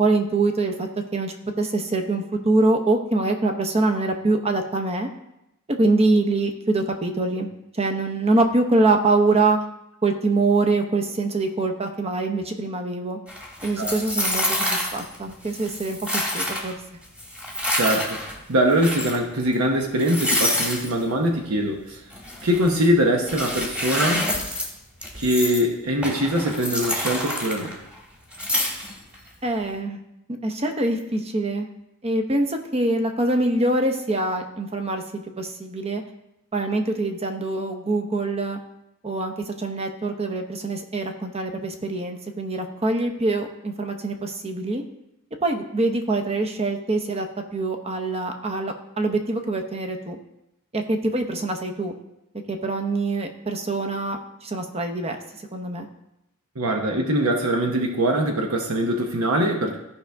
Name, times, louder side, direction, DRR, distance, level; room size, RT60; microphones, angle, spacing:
voice 1, 0.0-5.1 5.7-7.5 7.7-9.6 10.0-13.2 13.6-16.8 29.4-30.0 30.4-31.7 32.0-36.0 36.5-38.6 39.0-44.8 45.4-47.3 47.5-50.2 50.7-51.9 52.5-55.2 55.5-55.9, right 2 dB, 30° right, 5 dB, 0.8 m, -24 dB
sound 1, 13.3-15.2 15.4-16.7 17.2-18.4 18.7-19.2 19.5-19.6 20.0-20.9 22.1-22.9 23.3-24.7 25.0-25.7 26.0-28.0 28.3-29.2, left 1 dB, 5° right, 1.4 m, -27 dB
voice 2, 17.7-18.2 18.5-22.0 22.4-24.4 25.1-27.7 56.5-59.8, right 1 dB, 70° right, 2 dB, 1.1 m, -22 dB
14.5 x 5.1 x 3.5 m, 0.86 s
head